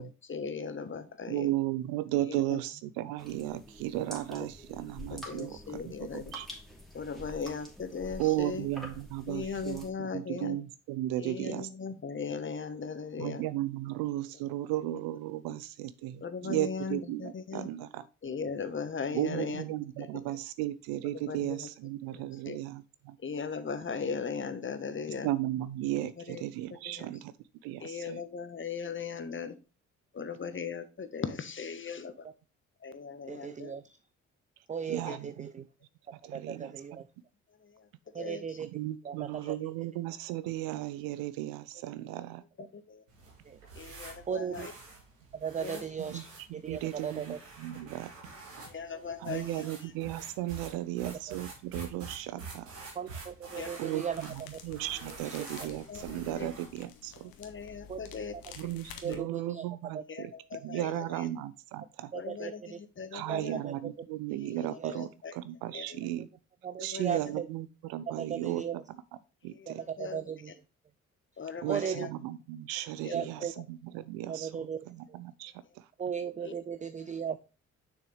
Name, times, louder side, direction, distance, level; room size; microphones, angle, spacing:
voice 1, 0.0-1.5 2.1-2.6 4.3-4.8 5.1-6.3 6.9-8.7 9.3-10.6 11.2-13.4 14.1-14.3 16.2-17.7 18.2-19.6 20.0-20.4 21.1-21.7 22.0-22.6 23.2-25.3 26.0-26.4 26.8-27.1 27.8-29.6 30.1-32.3 32.8-33.7 35.0-35.2 37.5-37.9 38.1-38.6 39.4-39.5 42.1-42.3 42.6-43.0 43.7-44.7 45.6-45.9 48.5-49.9 53.5-53.7 55.6-56.5 57.1-58.4 58.6-58.7 59.1-59.2 60.1-61.3 62.1-63.6 64.3-65.4 65.7-66.1 66.8-67.4 69.4-70.5 71.4-72.1 73.0-73.5 76.4-76.5 77.0-77.1, left 5 dB, 30° left, 1.2 m, -39 dB
voice 2, 1.3-5.5 6.3-6.5 8.2-11.7 13.2-18.0 19.1-23.2 25.2-27.3 27.6-28.2 34.9-35.5 36.2-37.0 38.7-42.4 46.0-48.1 49.2-52.7 53.8-57.3 58.6-60.3 60.6-62.1 63.1-66.3 66.8-68.8 69.4-69.8 71.6-75.8, right 14 dB, 70° right, 0.5 m, -35 dB
sound 1, 3.2-9.9, equal, ahead, 2.6 m, -47 dB
voice 3, 33.3-33.8 34.7-35.6 36.3-37.0 38.1-38.7 39.0-39.6 43.5-43.6 44.3-44.7 45.3-47.4 53.0-54.2 55.2-55.7 57.9-58.0 59.0-59.6 59.9-60.0 62.1-62.5 63.3-63.7 64.8-64.9 66.6-67.5 68.2-68.8 69.7-70.5 71.7-72.1 73.1-73.5 74.3-74.8 76.0-77.4, right 7 dB, 20° right, 0.4 m, -36 dB
sound 2, 43.1-56.9, right 3 dB, 90° right, 1.8 m, -48 dB
sound 3, 54.1-59.2, left 7 dB, 65° left, 1.2 m, -50 dB
6.7 x 6.3 x 3.3 m
hypercardioid pair, 40°, 38 cm